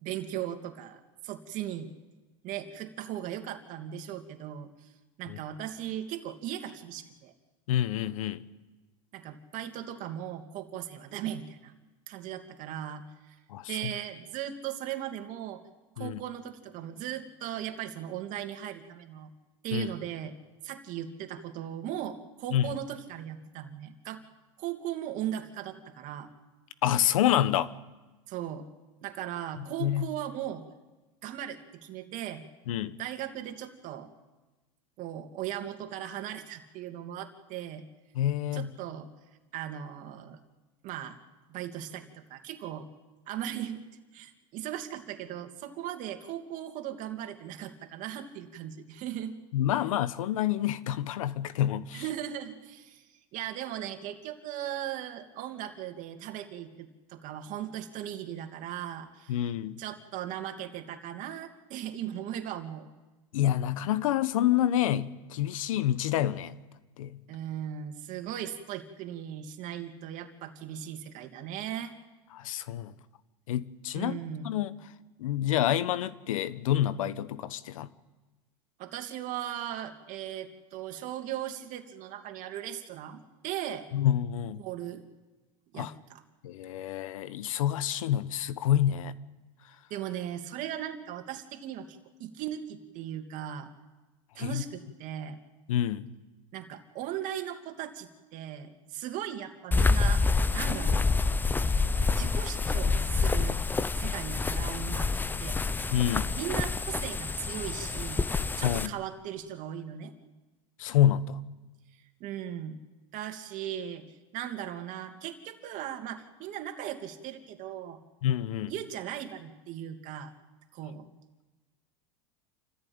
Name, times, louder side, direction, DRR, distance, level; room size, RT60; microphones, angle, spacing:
voice 1, 0.0-1.9 2.4-4.9 5.2-7.3 9.1-11.7 12.1-13.4 13.7-15.6 16.0-19.3 19.6-20.3 20.6-24.2 24.6-26.3 28.3-28.6 29.0-30.6 31.2-32.4 33.0-34.1 35.0-37.9 38.5-39.1 39.5-40.4 40.8-41.2 41.5-42.9 43.3-43.8 44.1-49.3 51.9-59.5 59.8-62.9 67.3-71.9 73.9-74.5 78.8-83.9 84.6-85.0 85.7-86.2 89.9-93.7 94.4-95.4 96.5-100.2 100.5-101.0 102.1-103.6 104.0-105.1 105.4-105.6 106.4-108.3 108.6-110.1 112.2-112.8 113.1-114.0 114.3-118.0 118.7-120.3 120.7-121.1, right 11 dB, 50° right, 6 dB, 2.5 m, -38 dB
voice 2, 7.7-8.4 13.5-13.8 16.0-16.2 19.7-19.9 22.5-22.7 26.8-27.7 29.6-30.1 32.7-33.0 38.1-38.7 49.5-52.0 59.3-59.8 63.3-66.6 67.0-67.2 72.3-72.9 73.5-74.2 74.4-74.8 75.2-77.9 83.9-84.6 85.8-85.9 86.4-89.1 94.4-94.6 95.7-96.1 105.9-106.4 108.6-108.9 110.8-111.4 118.2-118.7, left 11 dB, 80° left, 16 dB, 1.1 m, -28 dB
sound 1, 99.7-108.9, left 4 dB, 10° left, 0.7 m, -27 dB
28.5 x 14.5 x 8.8 m, 1.2 s
supercardioid pair, 115°, 17 cm